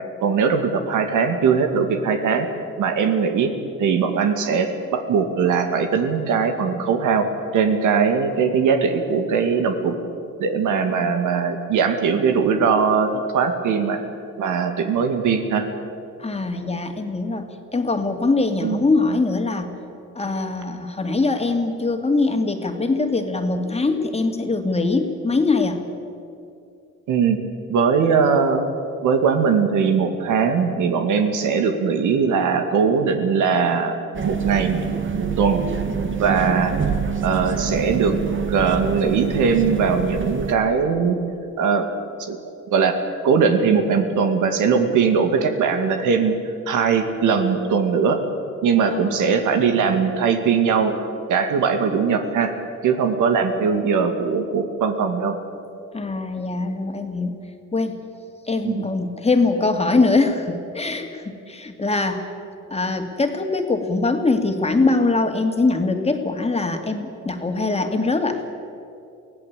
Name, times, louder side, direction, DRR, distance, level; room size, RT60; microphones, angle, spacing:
voice 1, 0.2-2.5 2.8-3.5 3.8-7.3 7.5-9.9 10.4-14.0 14.4-15.7 18.6-18.8 27.1-27.4 27.7-28.6 29.0-34.0 34.2-34.8 35.1-35.6 36.2-36.7 37.2-38.1 38.5-41.2 41.6-41.9 42.2-42.4 42.7-43.0 43.2-46.3 46.7-48.2 48.6-50.9 51.3-52.5 52.8-55.4 58.6-58.8, right 6 dB, 80° right, 6 dB, 2.3 m, -20 dB
voice 2, 16.2-19.7 20.2-25.8 48.9-49.5 55.9-57.4 57.7-58.0 58.5-62.3 62.7-68.4, left 3 dB, 20° left, 5 dB, 2.4 m, -22 dB
sound 1, 34.1-40.5, right 6 dB, 40° right, 2.1 m, -26 dB
24.0 x 16.5 x 8.4 m, 2.5 s
cardioid pair, 90°, 30 cm